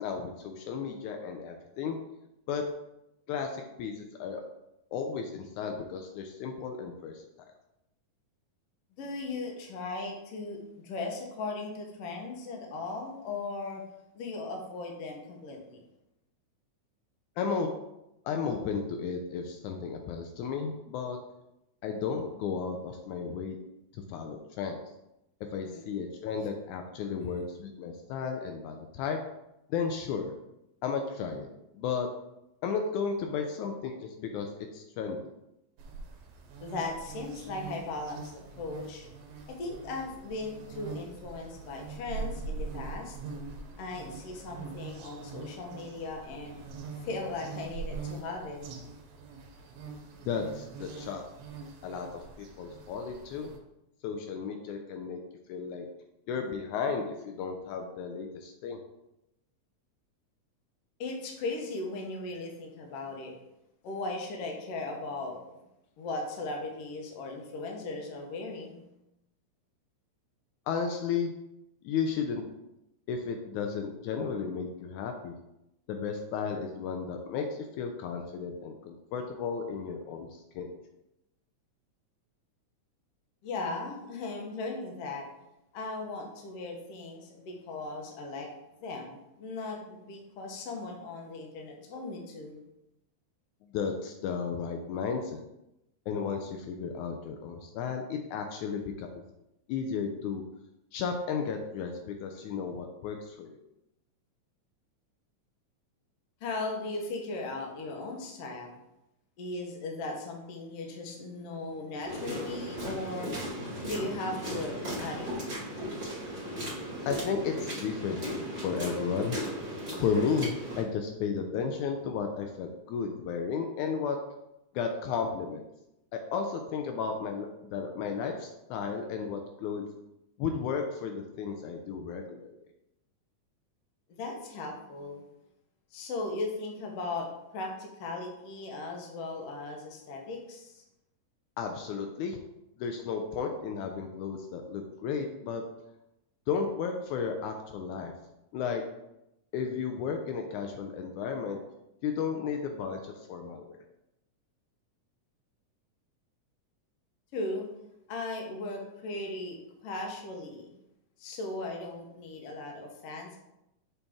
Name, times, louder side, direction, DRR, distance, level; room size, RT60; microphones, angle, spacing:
voice 1, 0.0-2.0 2.5-2.6 3.3-4.4 4.9-7.5 17.4-17.7 18.3-21.2 21.8-23.6 24.1-24.8 25.5-29.2 29.7-30.3 30.8-31.5 31.7-32.1 32.6-34.5 34.7-35.3 50.3-51.2 51.8-53.5 54.0-55.2 55.5-55.9 56.3-58.8 70.7-71.3 71.8-72.4 73.1-75.4 75.9-80.7 93.6-95.4 96.1-99.1 99.7-100.4 100.9-103.6 117.1-118.2 118.6-119.4 120.0-124.2 124.7-125.6 126.1-129.9 130.4-132.5 141.6-142.4 142.8-145.6 146.5-148.1 148.5-148.8 149.5-151.6 152.0-153.8, left 6 dB, 80° left, 4 dB, 2.0 m, -33 dB
voice 2, 9.0-10.6 10.8-13.9 14.2-15.8 25.6-25.9 27.2-27.4 36.6-39.1 39.5-43.2 43.8-46.6 47.0-48.6 61.0-63.4 63.8-65.4 66.0-68.8 83.4-85.3 85.7-88.5 88.8-92.6 106.4-108.8 109.4-113.3 113.8-115.3 134.1-135.2 135.9-140.8 157.3-157.7 158.1-160.7 161.2-163.4, left 2 dB, 65° left, 1 dB, 1.8 m, -37 dB
sound 1, 35.8-53.6, right 4 dB, 70° right, 1.7 m, -43 dB
sound 2, 112.0-120.8, equal, 20° right, 1.7 m, -37 dB
6.9 x 4.1 x 3.5 m, 0.88 s
omnidirectional pair, 3.5 m